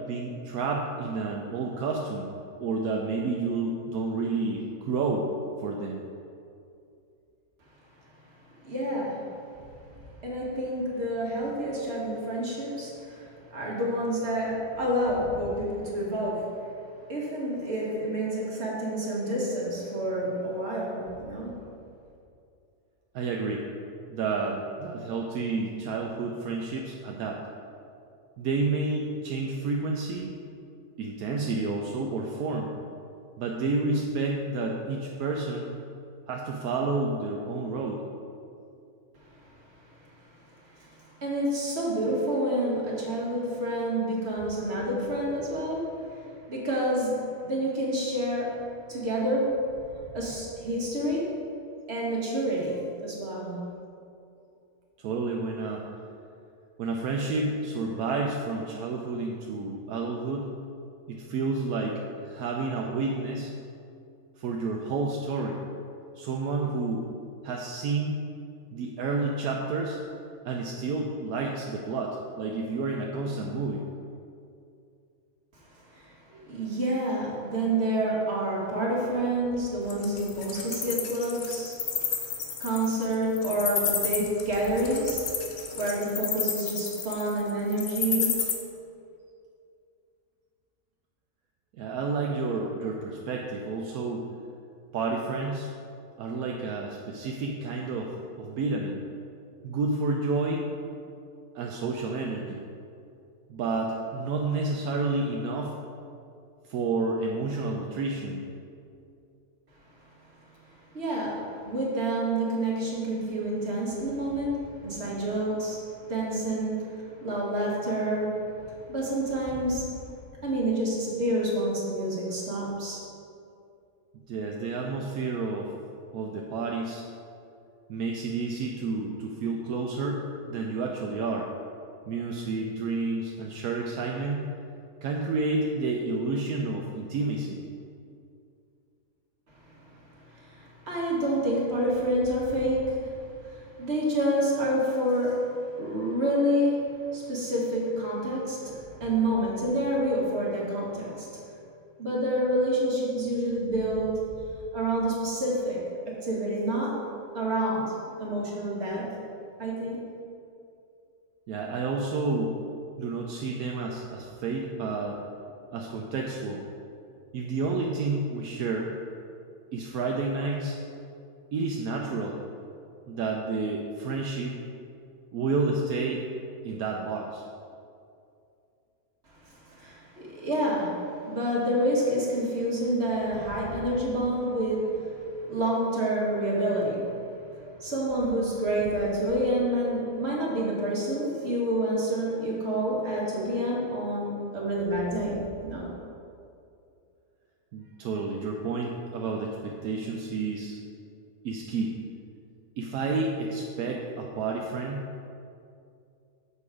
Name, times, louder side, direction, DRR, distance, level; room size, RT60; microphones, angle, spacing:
voice 1, 0.0-2.3 2.6-5.3 5.6-6.0 11.2-11.3 12.0-12.1 23.1-23.7 24.1-27.4 28.4-30.3 31.0-32.7 33.4-35.7 36.3-38.0 55.0-55.9 56.8-60.5 61.1-63.5 64.4-65.6 66.2-67.1 67.4-68.2 68.7-70.0 70.4-73.8 91.8-94.3 94.9-95.7 96.2-99.0 99.6-100.7 101.5-102.6 103.5-105.7 106.7-108.4 124.3-125.7 126.1-127.0 127.9-131.5 132.1-134.5 135.0-137.6 161.5-162.6 163.0-165.2 165.7-166.6 167.3-168.9 169.7-170.8 171.5-172.4 173.1-174.6 175.3-176.2 176.6-177.5 197.7-200.8 201.4-202.0 202.8-205.1, right 3 dB, 75° right, 0 dB, 1.1 m, -30 dB
voice 2, 8.6-9.2 10.2-16.4 17.1-21.5 40.8-40.9 41.2-45.8 46.5-47.1 47.4-48.5 48.9-49.5 50.1-51.2 51.9-53.6 75.9-81.7 82.6-85.2 85.7-88.3 110.9-111.3 111.6-114.5 114.8-115.8 116.1-116.8 117.2-118.3 118.9-119.8 120.4-123.0 140.3-143.1 143.4-145.4 145.8-146.8 147.1-148.7 149.0-151.3 152.0-154.1 154.7-155.8 156.2-156.9 157.3-157.9 158.2-159.0 159.6-160.0 179.7-180.9 181.3-185.1 185.5-187.0 187.8-195.9, right 1 dB, 45° right, -4 dB, 1.8 m, -28 dB
Wild animals, 79.9-88.5, left 7 dB, 70° left, 1.3 m, -30 dB
6.9 x 5.4 x 4.9 m, 2.5 s
omnidirectional pair, 1.6 m